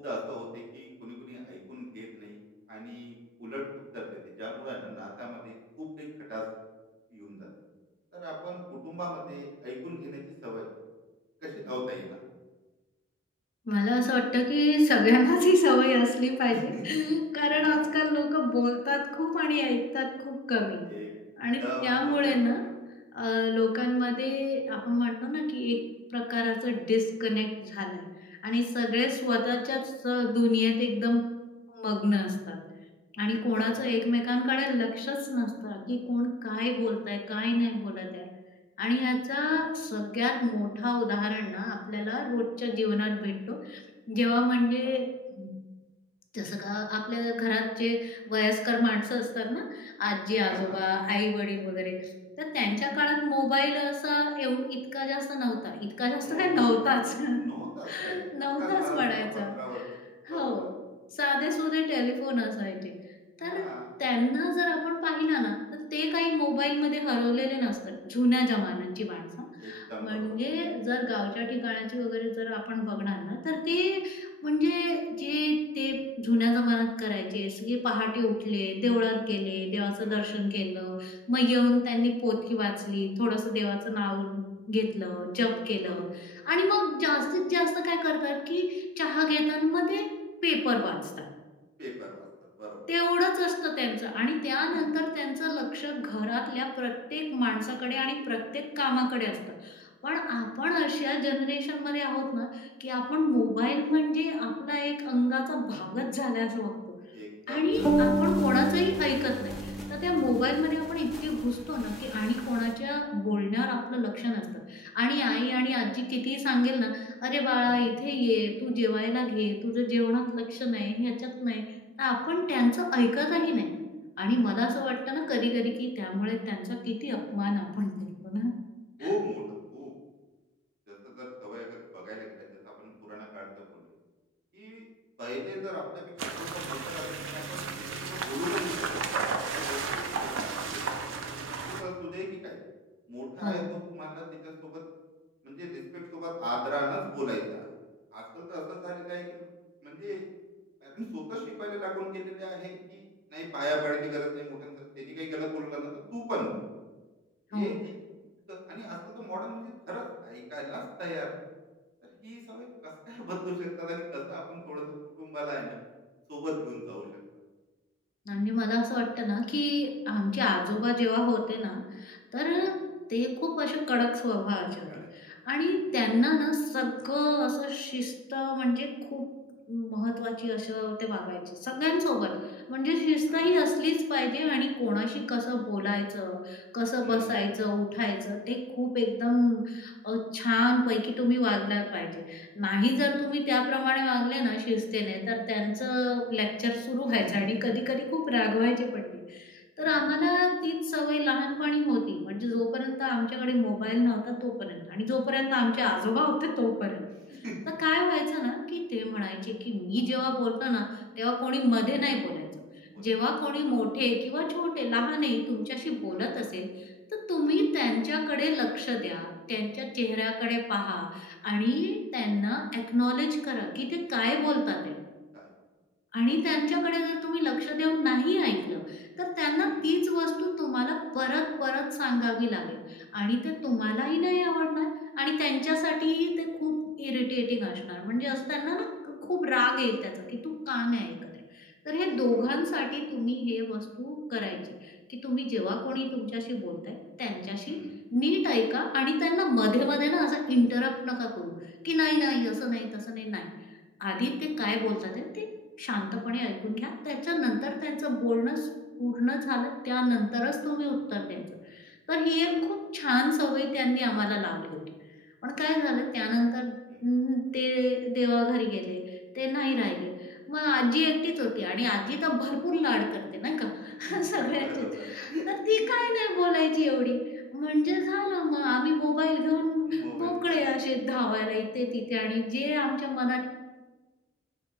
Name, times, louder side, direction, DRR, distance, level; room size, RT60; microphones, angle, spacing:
voice 1, 0.0-2.4 2.7-3.6 3.9-6.4 7.1-7.5 8.1-10.7 11.4-12.2 16.5-17.0 17.5-17.9 20.8-21.1 21.6-22.7 33.3-34.2 37.7-37.8 39.4-39.6 44.8-44.9 50.4-50.8 51.7-51.9 52.8-53.0 56.2-56.9 57.4-58.3 58.6-60.0 60.3-60.7 63.4-63.9 69.6-70.6 80.0-80.2 85.8-86.0 91.8-92.3 92.6-92.8 97.6-97.7 107.1-108.3 108.7-108.8 115.5-115.7 122.5-122.7 124.3-124.6 125.2-125.3 129.0-129.4 129.7-129.9 130.9-133.9 134.5-134.9 135.2-136.0 136.4-139.0 139.4-140.9 141.7-142.6 143.1-144.8 145.4-147.7 148.1-149.5 149.8-150.2 150.8-153.0 153.3-156.6 157.5-157.9 158.5-161.3 162.0-164.8 165.2-165.8 166.3-167.1 172.6-172.7 174.9-175.1 175.8-176.1 183.3-183.5 187.0-187.3 193.1-193.2 197.2-197.6 199.8-200.1 205.7-205.9 207.3-207.7 212.8-213.1 213.6-213.7 215.8-216.4 225.3-225.5 229.6-229.9 242.1-242.4 247.7-247.9 254.5-254.6 262.4-262.6 266.9-267.0 269.7-269.9 274.0-275.4 275.8-276.1 277.8-278.1 279.9-280.5, equal, 50° right, -4 dB, 1.0 m, -38 dB
voice 2, 13.7-20.9 21.4-22.6 23.1-25.8 26.1-31.3 31.7-32.6 33.2-38.3 38.8-43.8 44.1-45.5 46.3-52.0 52.4-57.4 57.9-59.5 60.3-60.7 61.2-62.9 63.4-63.7 64.0-86.1 86.4-90.1 90.4-91.3 92.9-99.4 99.6-106.7 107.5-121.6 122.0-123.7 124.2-128.5 143.4-143.6 157.5-157.7 168.3-172.8 173.1-179.2 179.7-207.1 207.8-212.5 213.0-224.9 226.1-234.9 235.2-247.8 248.1-251.5 251.8-253.5 254.0-255.5 255.8-258.7 259.0-261.4 261.7-264.8 265.4-266.8 267.0-274.9 275.2-283.5, left 2 dB, 45° left, 2 dB, 0.5 m, -28 dB
sound 1, 107.7-112.7, right 1 dB, ahead, 0.6 m, -30 dB
sound 2, 136.2-141.8, right 4 dB, 80° right, 0.4 m, -34 dB
5.9 x 3.5 x 2.5 m, 1.2 s
head